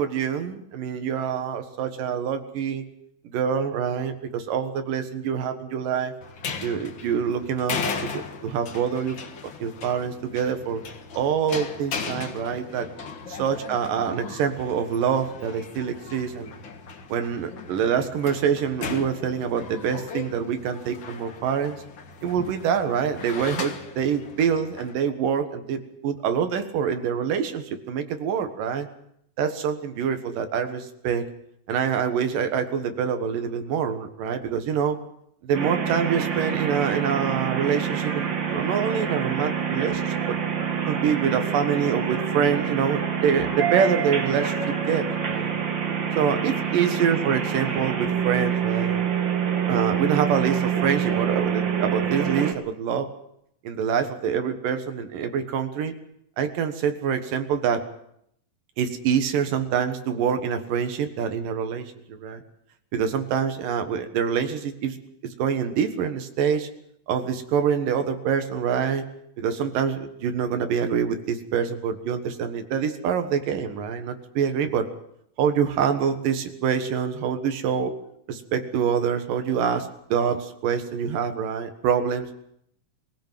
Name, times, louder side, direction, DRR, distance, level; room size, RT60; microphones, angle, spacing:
voice 1, 0.0-2.8 3.2-6.1 6.6-7.8 8.1-9.2 9.6-10.8 11.2-12.9 13.3-16.5 17.1-21.8 22.2-28.9 29.4-31.2 31.7-35.0 35.5-40.4 40.9-44.5 44.9-45.5 46.2-49.0 49.6-53.1 53.6-55.9 56.4-57.8 58.8-62.4 62.9-65.0 65.2-66.7 67.1-69.0 69.4-74.9 75.4-77.9 78.3-82.4, right 7 dB, 85° right, 7 dB, 3.2 m, -25 dB
sound 1, 6.2-24.9, left 5 dB, 45° left, 1.9 m, -37 dB
sound 2, 35.5-52.5, right 7 dB, 45° right, 1.9 m, -26 dB
21.5 x 16.5 x 7.5 m, 0.72 s
omnidirectional pair, 3.8 m